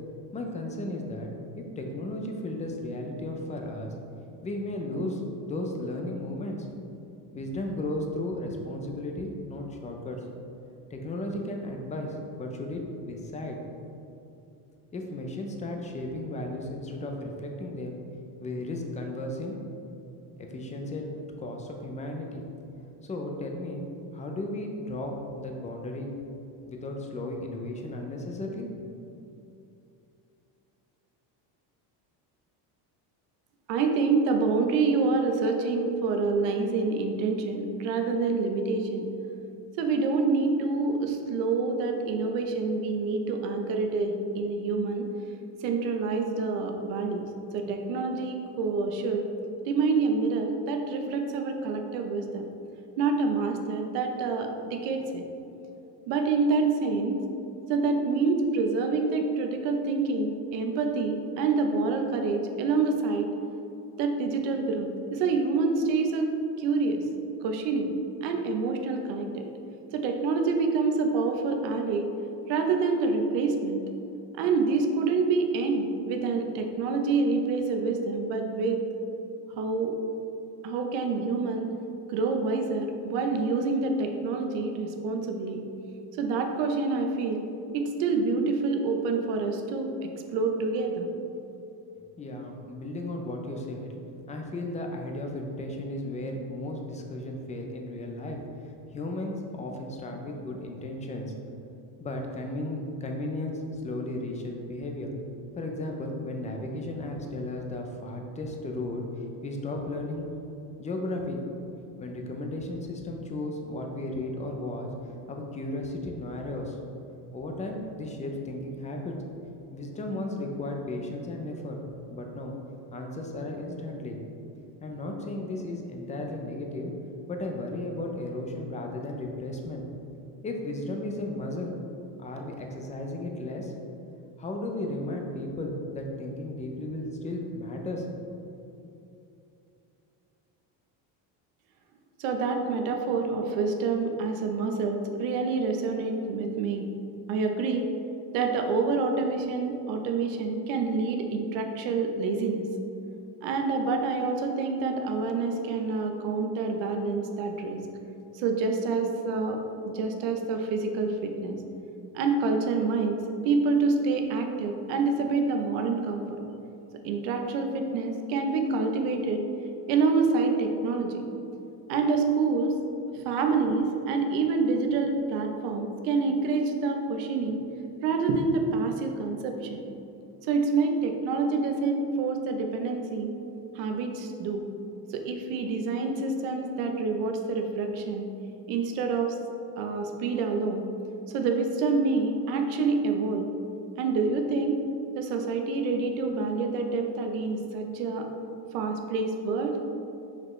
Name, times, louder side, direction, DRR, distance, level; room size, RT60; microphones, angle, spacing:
voice 1, 0.3-1.3 1.6-3.9 4.4-6.7 7.3-10.2 10.9-13.6 14.9-18.0 18.4-19.6 20.4-21.1 21.4-22.5 23.0-23.9 24.1-26.1 26.7-28.7 92.2-94.0 94.3-101.3 102.0-105.1 105.5-109.1 109.4-110.3 110.8-111.4 112.0-114.9 115.3-116.8 117.3-119.2 119.7-121.8 122.1-122.6 122.9-124.2 124.8-126.9 127.3-129.9 130.4-131.7 132.2-133.7 134.4-138.1, left 1 dB, 15° left, 2 dB, 0.5 m, -34 dB
voice 2, 33.7-39.1 39.8-45.1 45.6-47.3 47.5-49.2 49.7-52.4 53.0-55.2 56.1-57.2 57.7-63.3 64.0-66.3 66.6-67.0 67.4-67.9 68.2-69.5 69.9-72.1 72.5-73.8 74.3-78.8 79.6-80.0 80.6-81.7 82.1-85.6 86.2-87.4 87.7-91.1 142.2-146.9 147.3-147.9 148.3-152.7 153.4-157.8 158.3-159.6 159.9-161.6 162.1-166.4 167.0-169.4 169.9-171.3 171.9-172.8 173.1-179.8 180.5-183.3 183.7-184.6 185.1-188.3 188.7-189.3 189.8-190.8 191.3-193.5 194.0-194.8 195.1-198.3 198.7-199.7, right 4 dB, 70° right, 4 dB, 0.8 m, -27 dB
5.9 x 5.1 x 3.2 m, 2.8 s
cardioid pair, 145°, 45 cm